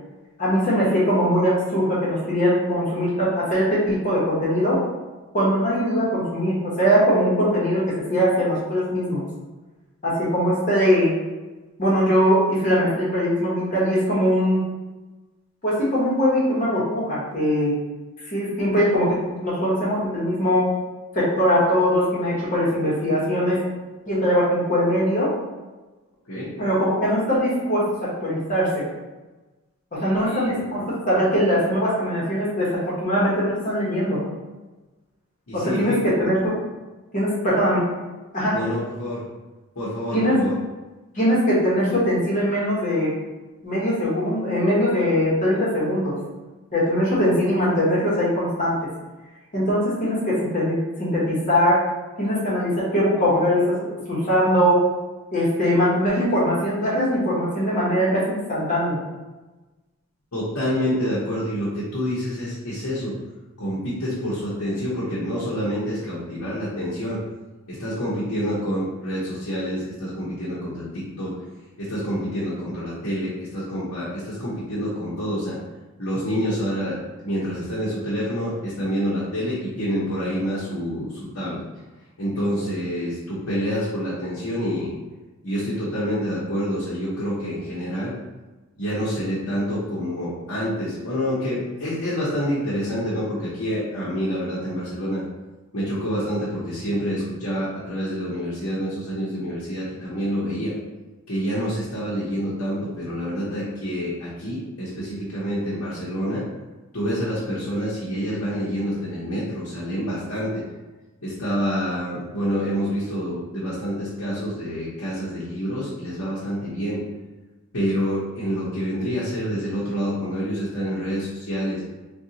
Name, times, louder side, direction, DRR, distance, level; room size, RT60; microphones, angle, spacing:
voice 1, 0.4-4.8 5.3-9.2 10.0-11.1 11.8-14.6 15.6-17.8 18.2-20.7 21.1-23.6 24.1-25.3 26.6-28.8 29.9-34.2 35.5-36.4 37.1-37.8 38.3-38.6 40.1-40.4 41.1-43.1 43.6-46.1 46.7-48.9 49.5-51.8 52.2-53.8 54.1-54.8 55.3-59.0, equal, 35° left, -7 dB, 1.0 m, -21 dB
voice 2, 35.5-36.0 38.5-39.2 39.8-40.5 60.3-63.2 63.6-67.2 67.7-71.4 71.8-75.6 76.0-77.0 77.2-81.6 82.2-85.0 85.4-88.1 88.7-95.2 95.7-100.7 101.3-106.4 106.9-110.6 111.2-117.0 117.7-121.8, equal, 70° left, -9 dB, 0.8 m, -27 dB
3.6 x 2.3 x 2.8 m, 1.2 s
head